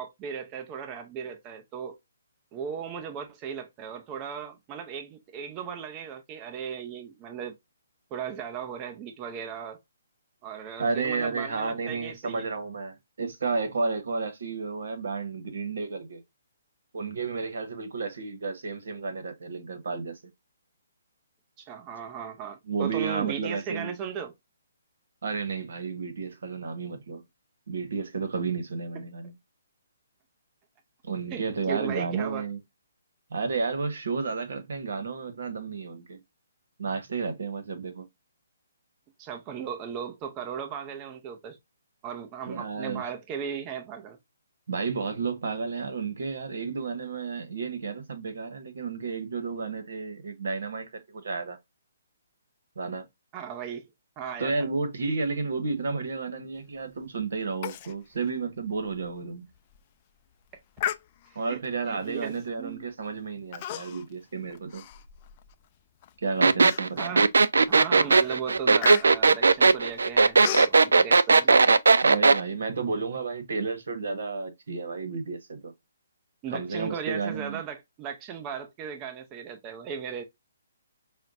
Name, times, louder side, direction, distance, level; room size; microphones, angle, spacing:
voice 1, 0.0-2.0 2.5-7.5 8.1-9.8 10.4-12.5 21.6-24.3 31.3-32.5 39.2-41.6 42.0-44.2 53.3-53.9 54.2-54.5 61.3-61.6 61.9-62.8 67.0-67.3 67.7-71.8 76.4-80.2, right 7 dB, 25° right, 0.7 m, -37 dB
voice 2, 10.8-16.2 16.9-20.2 22.7-23.9 25.2-27.2 27.7-29.3 31.0-32.6 33.3-36.2 36.8-38.1 42.5-43.1 44.7-51.6 52.8-53.1 54.4-59.5 61.3-64.9 66.2-67.2 72.0-75.7 76.5-77.6, right 4 dB, 70° right, 1.1 m, -32 dB
Human voice, 57.6-57.9 58.3-58.4 58.9-59.0 59.5-59.8 60.8-61.5 62.3-62.5 63.5-64.1 64.5-65.5 66.0-66.1 66.6-67.2 67.6-67.9 68.1-70.8, left 11 dB, 35° left, 0.4 m, -35 dB
sound 1, 66.4-72.4, right 4 dB, 85° right, 0.4 m, -18 dB
5.6 x 2.2 x 2.5 m
hypercardioid pair, 150°, 0 cm